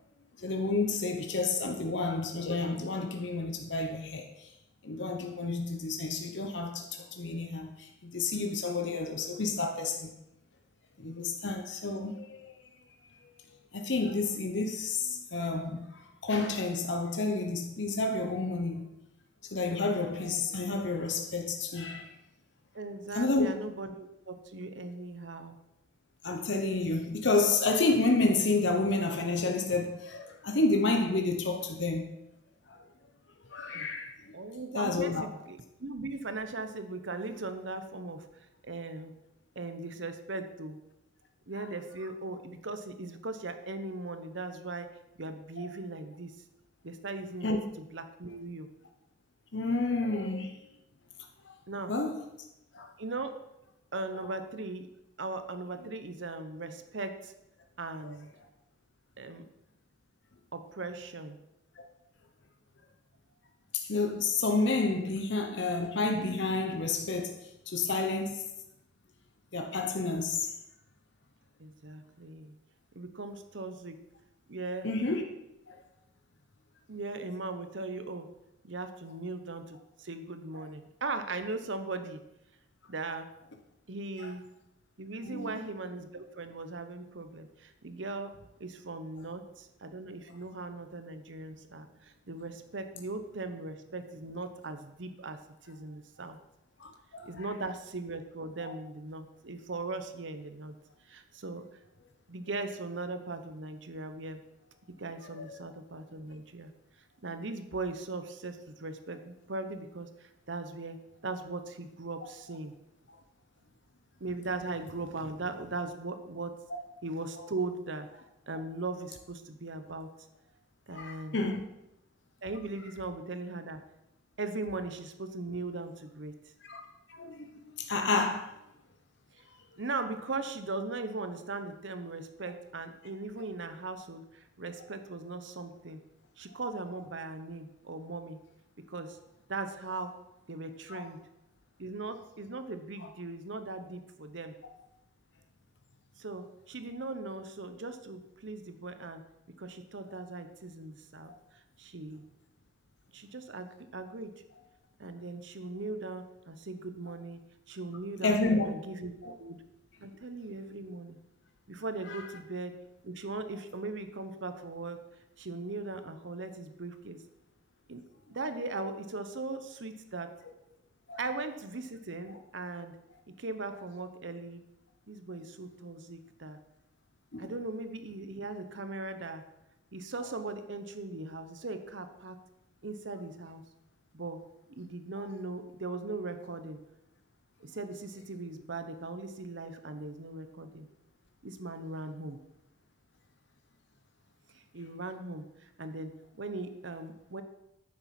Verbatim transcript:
So they won't say because I'm the one sponsoring, I'm the one giving money to buy your hair. I'm the one giving money to do this, and so you don't have to talk to me anyhow. If they see you with somebody else, they'll say, who is that person? You understand? So I think this in this um, content, I will tell you this: please have your own money, so that you have your peace and you have your respect too. Exactly, and Another, nobody will talk to you anyhow. I'm telling you, because I think when men say that women are financially stable, I think they mind the way they talk to them. Oh, That's um, all. Now. basically, you being financial stable, we can lead to another form of um, um, disrespect too, where they feel, oh, because it- it's because you're earning money, that's why you are behaving like this. They start using it to blackmail you. Hmm. Now, Well, you know, uh, number three, our uh, number three is um respect and um, oppression. you know, some men behind, um, hide behind respect to silence their partners. Exactly, it becomes toxic. Yeah, yeah, a man will tell you, oh, you have to kneel down to say good morning. Ah, I know somebody that he the reason why him and his girlfriend was having problem. The girl is from North. I don't know if you know how northern Nigerians are. The respect, the old term respect is not as deep as it is in the south. It's not that serious for them in the north, eh, for us here in the north. So the girl is from another part of Nigeria where the guy is from the southern part of Nigeria. Now this boy is so obsessed with respect, probably because that's where that's what he grew up seeing. Maybe that's how he grew up and that that's what what he was told that um love is supposed to be about. And can you believe this man will be telling her that every morning she's supposed to kneel down to greet? Ah, ah. Now, because she does not even understand the term respect, and in, even in her household, respect was not something. She calls her mom by her name or mommy because that's how they were trained. It's not. It's not a big deal. It's not that deep for them. So she did not know. So just to please the boy, and because she thought that's how it is in the south, she she just agree, agreed, and then she will kneel down and say good morning. She will kneel down and Everyone. give him food. I'm telling you every morning before they go to bed. If she want, if or maybe he comes back from work, she will kneel down and collect his briefcase. In, that day, I, wa- it was so sweet that I went to visit him, and he came back from work early. This boy is so toxic that I don't know, maybe he, he has a camera that he saw somebody entering the house. He saw a car parked inside his house, but he did not know there was no recording. He said the C C T V is bad, they can only see live and there's no recording. This man ran home. He ran home and then when he um when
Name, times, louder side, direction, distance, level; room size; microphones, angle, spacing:
voice 1, 0.4-4.3 4.8-10.1 11.0-12.5 13.7-18.9 19.4-22.1 23.1-23.5 26.2-32.1 33.5-34.3 34.7-35.2 47.4-47.6 49.5-50.6 51.4-51.5 51.9-52.2 52.7-52.9 54.1-54.3 58.0-58.2 63.7-67.4 67.7-68.4 69.5-70.5 74.8-75.3 75.7-75.8 84.2-84.3 85.2-85.6 96.8-97.4 98.6-98.7 105.3-105.6 117.4-117.5 120.9-121.6 126.7-126.8 127.1-127.5 127.7-128.5 140.9-141.1 158.2-158.7 159.2-159.3 162.1-162.2 171.1-171.2 177.3-177.5, left 3 dB, 70° left, 1.0 m, -30 dB
voice 2, 22.7-25.6 33.7-33.9 34.3-38.3 38.6-39.1 39.5-40.8 41.5-44.9 45.2-46.3 46.8-48.7 51.7-51.9 53.0-53.4 53.9-54.9 55.2-57.3 57.8-58.3 59.2-59.4 60.5-61.4 71.6-72.5 72.9-74.0 74.5-74.9 76.9-78.3 78.6-82.2 82.9-83.3 83.9-84.4 85.0-95.4 95.7-96.4 97.3-100.8 101.1-101.6 102.3-104.4 105.0-106.7 107.2-111.0 111.2-112.7 114.2-116.6 117.0-118.1 118.5-120.1 120.9-121.4 122.4-123.8 124.4-126.3 129.8-136.0 136.4-138.4 138.9-139.2 139.5-140.1 140.5-141.2 141.8-144.6 146.2-149.2 149.6-151.3 151.8-152.2 153.1-154.3 155.0-157.4 157.7-158.4 158.6-159.1 159.4-159.6 160.0-161.2 161.7-162.7 163.0-165.0 165.4-167.2 167.9-168.0 168.3-170.3 171.2-172.9 173.4-174.6 175.1-176.6 177.4-179.4 179.9-182.4 182.8-183.6 184.1-184.4 184.8-186.8 187.6-190.9 191.4-192.4 194.7-195.5 195.8-196.1 196.4-197.4, right 3 dB, 80° right, 1.0 m, -39 dB
9.7 x 7.2 x 5.9 m
head